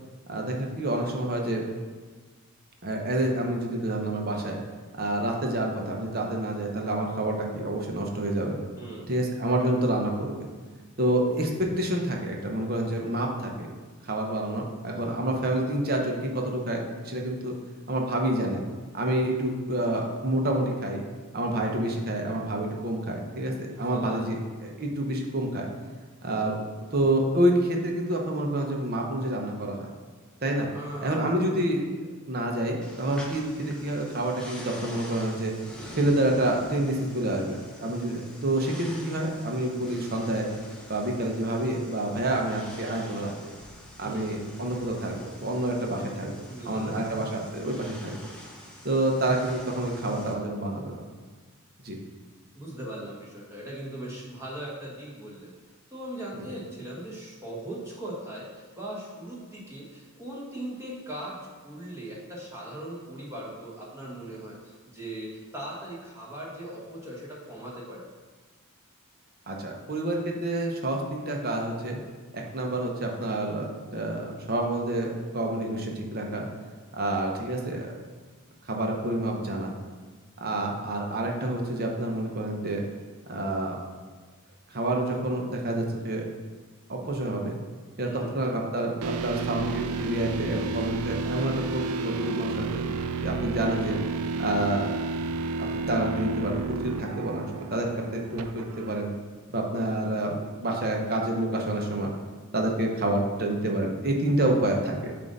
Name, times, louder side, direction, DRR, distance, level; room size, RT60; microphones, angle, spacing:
voice 1, 0.3-1.6 2.8-4.6 5.0-8.6 9.1-10.3 11.0-13.7 14.0-17.5 17.9-18.6 18.9-21.0 21.3-25.7 26.2-26.5 26.9-29.9 30.4-30.7 31.0-31.9 32.3-35.5 35.9-40.4 40.9-43.3 44.0-46.3 46.6-48.2 48.8-51.0 51.8-52.0 56.3-56.5 69.5-72.0 72.3-76.5 77.0-77.9 78.7-79.7 80.4-82.8 83.3-83.8 84.7-86.2 86.9-87.5 88.0-92.9 93.2-94.0 94.4-94.9 95.6-99.1 99.5-102.1 102.5-105.1, right 1 dB, 45° right, 1 dB, 0.8 m, -28 dB
voice 2, 8.8-9.1 23.7-24.4 30.7-31.6 44.0-44.3 46.5-47.1 52.5-55.5 55.9-68.0 88.0-88.4, right 1 dB, 10° right, -5 dB, 1.1 m, -39 dB
sound 1, 32.8-50.3, equal, 5° left, 0.7 m, -45 dB
sound 2, 89.0-99.0, right 4 dB, 80° right, 0.4 m, -31 dB
7.4 x 2.6 x 5.3 m, 1.4 s
head